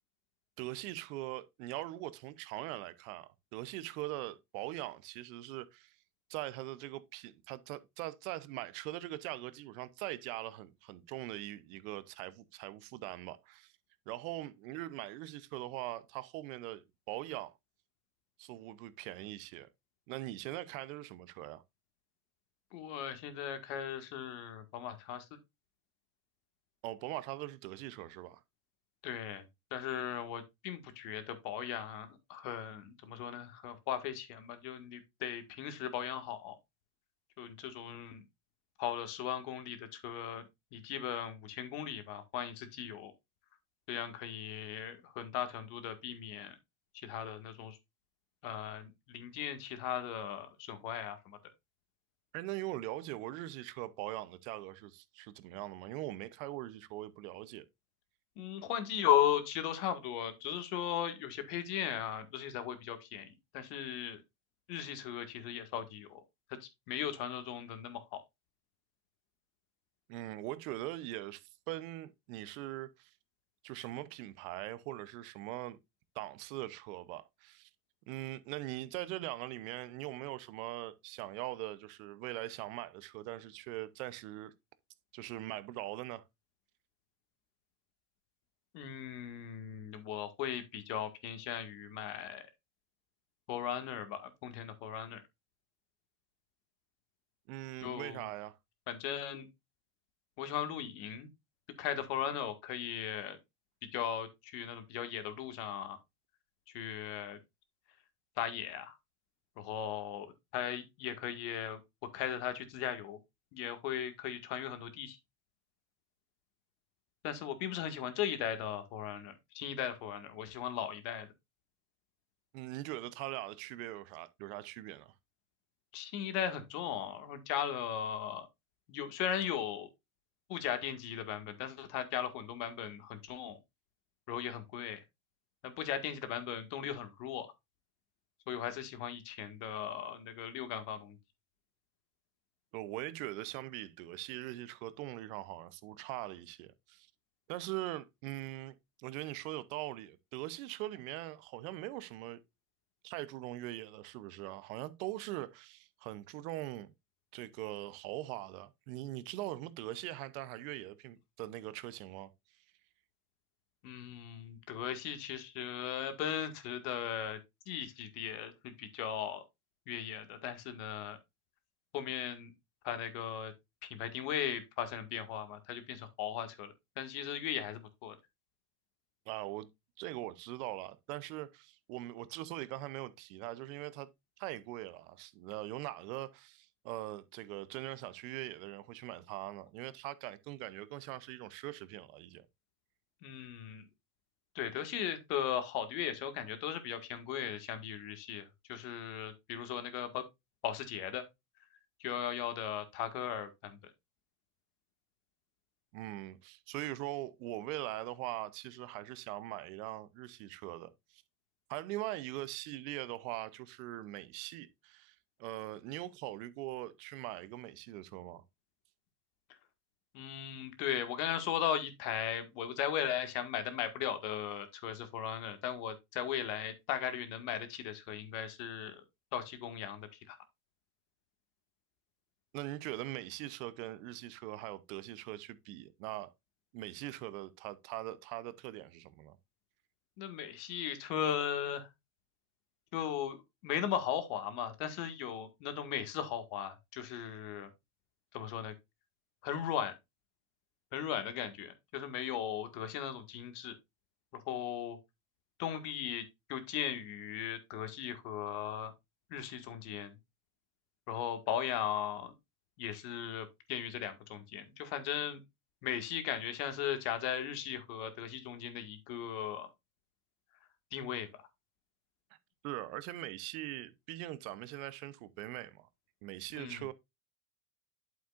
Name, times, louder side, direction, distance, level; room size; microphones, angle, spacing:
voice 1, 0.6-5.9 6.3-13.7 14.1-17.5 18.4-19.7 20.1-21.6 26.8-28.4 52.3-57.6 70.1-73.1 73.6-75.8 76.1-77.7 78.1-84.5 85.1-86.2 97.5-98.6 122.5-125.1 142.7-147.1 147.5-152.4 153.0-156.9 157.3-162.3 179.3-179.7 180.0-184.1 184.4-192.5 205.9-211.2 211.7-215.1 215.4-218.4 232.5-236.3 236.7-239.4 272.6-275.9 276.2-276.9, right 17 dB, 65° right, 0.9 m, -42 dB
voice 2, 22.7-25.4 29.0-29.4 29.7-36.5 37.4-38.2 38.8-40.4 40.7-43.1 43.9-46.6 46.9-47.8 48.4-51.4 58.4-64.2 64.7-66.2 66.5-68.2 88.7-92.4 93.5-95.2 97.8-98.3 98.9-99.5 100.4-101.3 101.8-103.4 103.9-106.0 106.7-107.4 108.4-109.0 109.6-111.8 112.1-113.2 113.5-115.2 117.2-121.3 125.9-128.5 128.9-129.9 130.5-133.6 134.3-135.0 135.6-137.5 138.5-141.2 163.8-167.4 167.7-169.4 169.9-171.2 171.9-172.5 172.8-173.5 173.9-178.2 193.2-193.9 194.6-200.2 200.6-201.3 202.0-203.9 220.1-229.0 229.3-230.4 240.2-241.9 242.9-247.7 248.3-248.7 249.4-249.9 250.9-253.8 254.3-255.0 255.6-258.9 259.3-260.2 261.1-262.3 262.8-265.4 265.8-269.7 270.9-271.4 276.5-276.9, left 10 dB, 60° left, 2.0 m, -37 dB
8.5 x 7.6 x 2.5 m
supercardioid pair, 115°, 44 cm